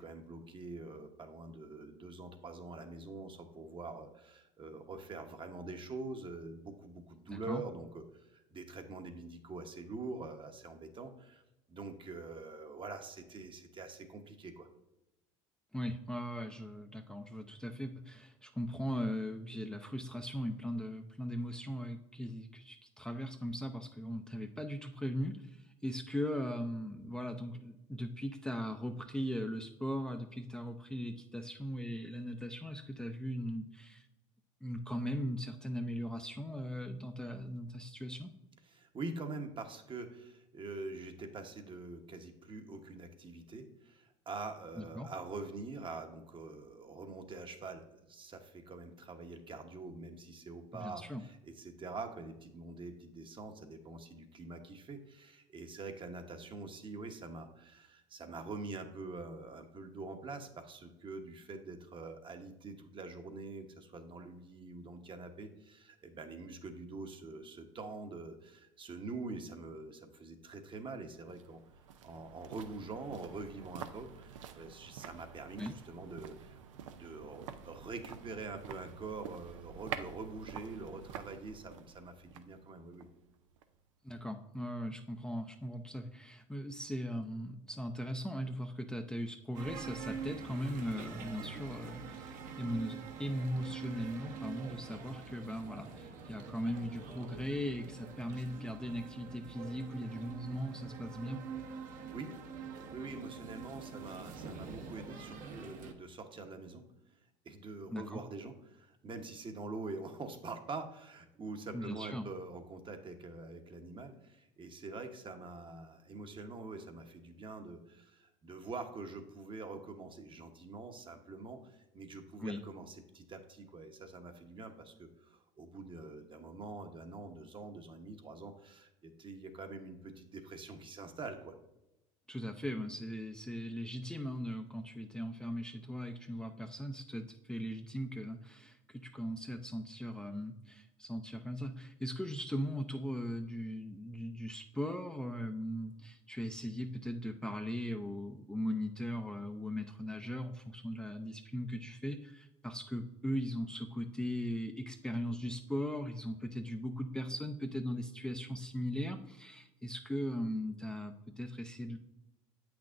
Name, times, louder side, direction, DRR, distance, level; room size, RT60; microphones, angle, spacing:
voice 1, 0.0-11.4 11.7-14.7 38.7-71.6 72.0-76.6 76.9-83.1 101.8-106.8 107.4-131.6, right 3 dB, 30° right, 6 dB, 1.0 m, -45 dB
voice 2, 7.3-7.6 15.7-34.1 34.6-38.3 44.8-45.1 50.7-51.2 75.6-75.7 84.0-101.4 107.9-108.2 111.7-112.3 122.4-122.6 132.3-162.0, equal, 5° left, 4 dB, 0.5 m, -39 dB
sound 1, 70.7-83.9 84.2-84.3, right 8 dB, 85° right, 0.5 m, -49 dB
sound 2, 89.5-105.9, right 5 dB, 55° right, 1.1 m, -46 dB
8.1 x 6.0 x 2.5 m, 0.92 s
hypercardioid pair, 80°, 16 cm